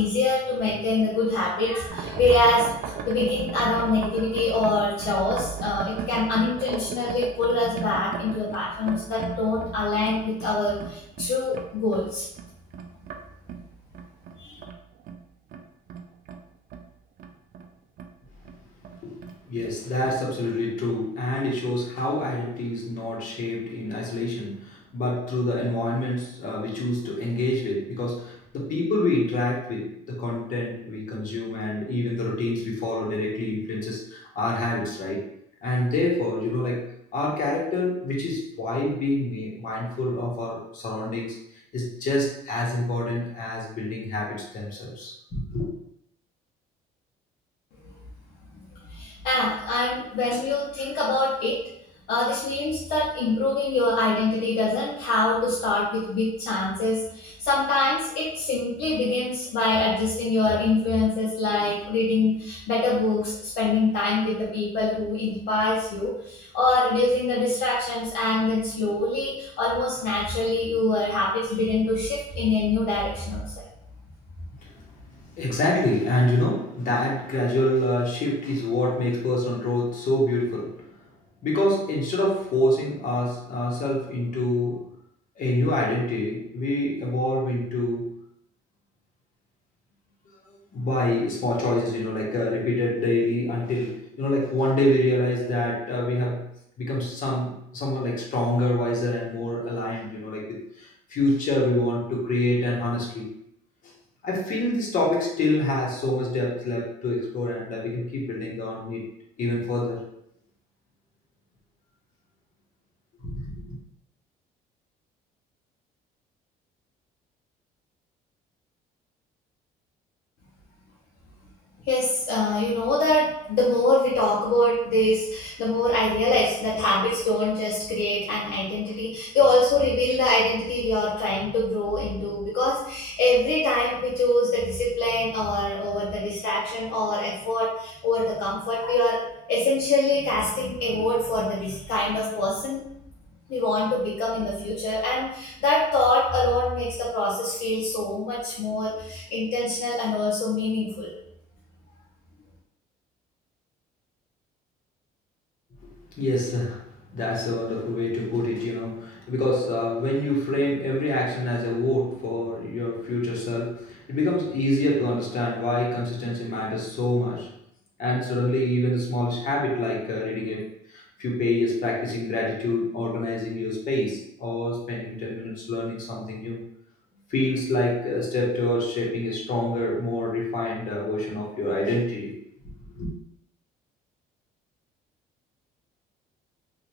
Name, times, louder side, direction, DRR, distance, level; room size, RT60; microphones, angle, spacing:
voice 1, 0.0-12.3 14.4-14.6 47.8-47.9 48.8-51.6 52.1-73.5 121.9-139.2 139.5-142.8 143.5-151.1, left 2 dB, 70° left, -5 dB, 0.7 m, -24 dB
sound 1, 1.9-13.2 13.5-16.9 17.2-17.7 18.0-18.2 18.4-18.6 18.8-19.8 20.0-20.2, right 7 dB, 55° right, 0.4 m, -36 dB
voice 2, 19.5-35.2 35.6-36.8 37.1-41.4 41.7-45.7 74.6-74.7 75.3-80.9 81.4-84.9 85.4-88.2 90.7-96.4 96.8-103.3 104.2-109.1 109.4-110.1 113.2-113.8 155.8-155.9 156.1-156.8 157.1-167.5 168.0-170.7 170.9-176.6 177.3-182.3 182.8-183.1, left 1 dB, 50° left, -3 dB, 1.1 m, -26 dB
2.8 x 2.4 x 2.9 m, 0.75 s
cardioid pair, 110°, 17 cm